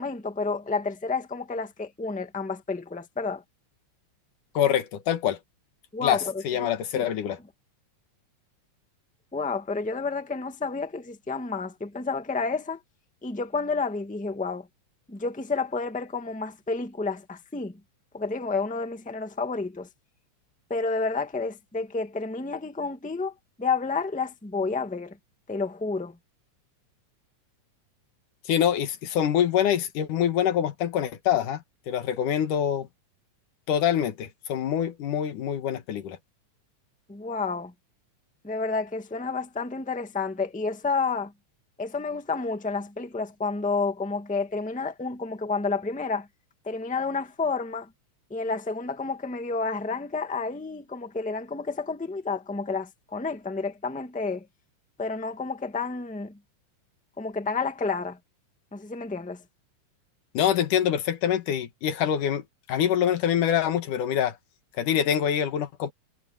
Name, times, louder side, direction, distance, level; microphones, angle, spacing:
voice 1, 0.0-3.4 5.9-7.0 9.3-12.8 13.2-14.7 15.1-17.8 18.1-19.9 20.7-23.3 23.6-25.2 25.5-26.2 37.1-37.7 38.4-41.3 41.8-46.3 46.6-47.9 48.3-54.5 55.0-56.4 57.2-58.2 58.7-59.4, left 4 dB, 5° left, 0.9 m, -30 dB
voice 2, 4.5-5.4 6.0-7.4 28.5-32.9 33.7-36.2 60.3-64.4 64.8-65.9, left 9 dB, 85° left, 3.1 m, -25 dB
omnidirectional pair, 3.5 m